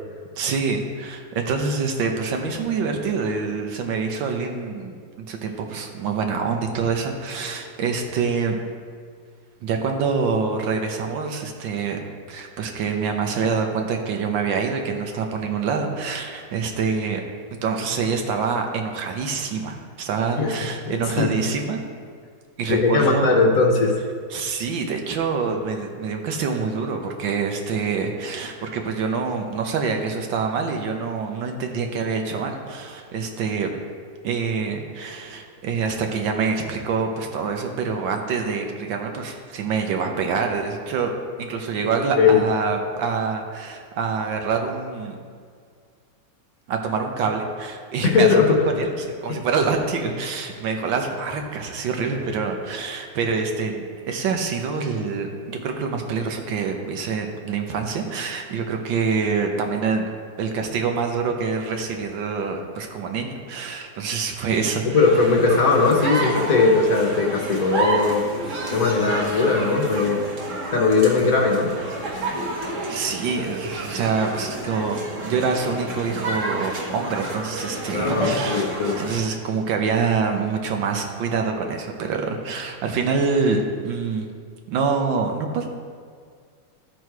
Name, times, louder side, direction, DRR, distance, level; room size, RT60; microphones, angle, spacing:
voice 1, 0.4-8.6 9.6-12.0 12.3-17.2 17.6-21.8 22.6-23.5 24.3-33.7 34.2-41.1 41.4-45.2 46.7-48.4 48.8-65.0 72.5-84.3 84.7-85.7, right 5 dB, 80° right, 3 dB, 1.6 m, -26 dB
voice 2, 20.8-21.3 22.7-23.9 41.8-42.4 48.1-48.6 64.8-68.2 68.7-70.2 70.7-71.7 77.9-79.0, left 4 dB, 55° left, 0 dB, 1.2 m, -19 dB
sound 1, 65.0-79.2, right 2 dB, 45° right, 1.5 m, -29 dB
13.0 x 4.6 x 4.6 m, 2.1 s
omnidirectional pair, 2.0 m